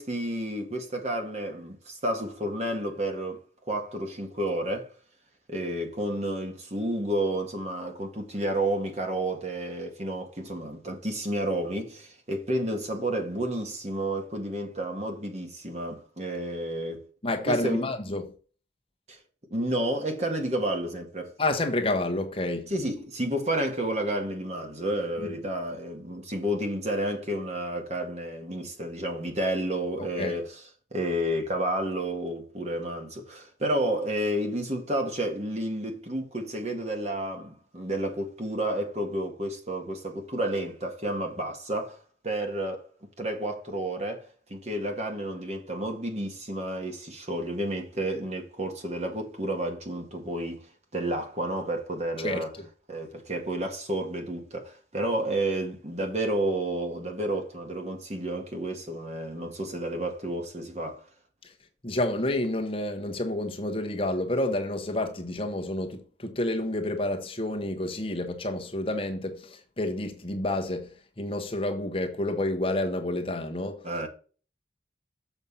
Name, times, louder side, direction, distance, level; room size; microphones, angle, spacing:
voice 1, 0.0-3.4 3.7-4.9 5.5-17.1 17.5-17.9 19.1-19.2 19.5-21.3 22.7-30.5 30.9-42.0 42.2-42.9 43.2-52.5 52.9-61.0 73.8-74.1, right 1 dB, 40° right, 1.9 m, -31 dB
voice 2, 17.2-18.4 21.4-22.7 30.2-30.4 52.2-52.5 61.4-61.5 61.8-73.9, left 1 dB, 30° left, 1.0 m, -29 dB
7.2 x 5.3 x 5.6 m
head